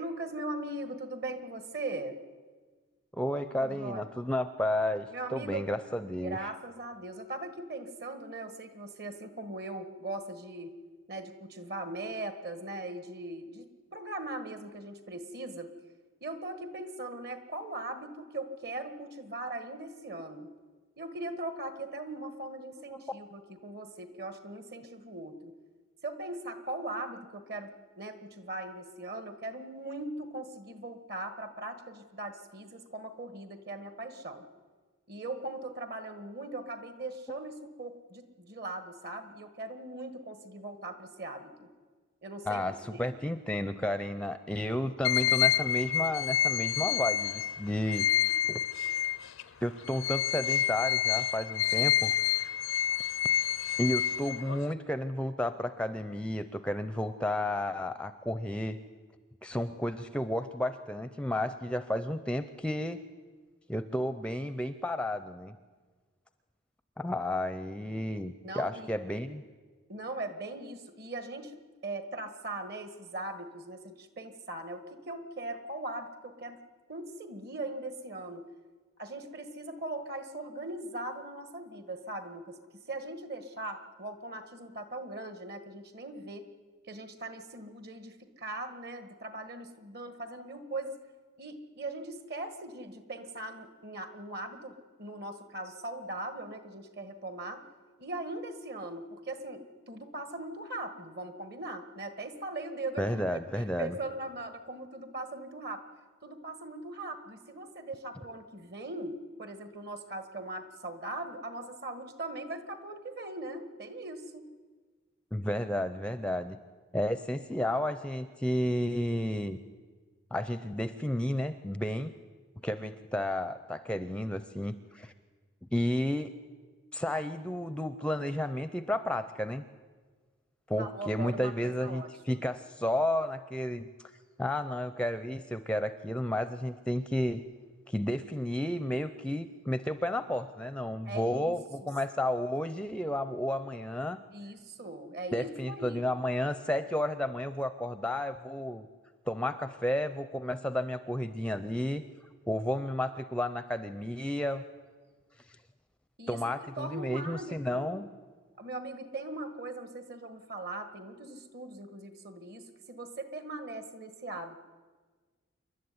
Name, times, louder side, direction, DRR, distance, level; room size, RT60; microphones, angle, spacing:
voice 1, 0.0-2.2 3.6-4.1 5.1-5.6 6.2-10.7 11.1-15.7 16.2-20.5 21.0-25.5 26.0-34.5 35.1-41.7 42.2-43.0 68.4-69.0 69.9-76.6 76.9-78.4 79.0-82.6 82.9-86.5 86.9-90.9 91.4-97.6 98.0-105.8 106.2-114.5 130.8-132.4 141.1-141.5 141.8-141.9 144.3-146.0 156.2-158.0 158.6-164.6, right 2 dB, 50° right, 9 dB, 1.8 m, -40 dB
voice 2, 3.1-6.5 22.8-22.9 42.5-48.1 48.5-48.6 49.6-52.5 53.8-58.8 59.4-63.0 63.7-65.5 67.0-69.4 103.0-103.9 115.3-116.6 116.9-119.6 120.3-122.1 122.6-125.1 125.7-126.4 126.9-129.7 130.7-133.9 134.4-137.4 137.9-144.2 145.3-148.9 149.3-152.0 152.5-154.6 156.3-158.0, left 1 dB, 5° left, 11 dB, 0.6 m, -32 dB
sound 1, 45.0-49.4 49.8-54.7, left 11 dB, 85° left, 0.6 m, -28 dB
27.5 x 12.0 x 9.6 m, 1.4 s
head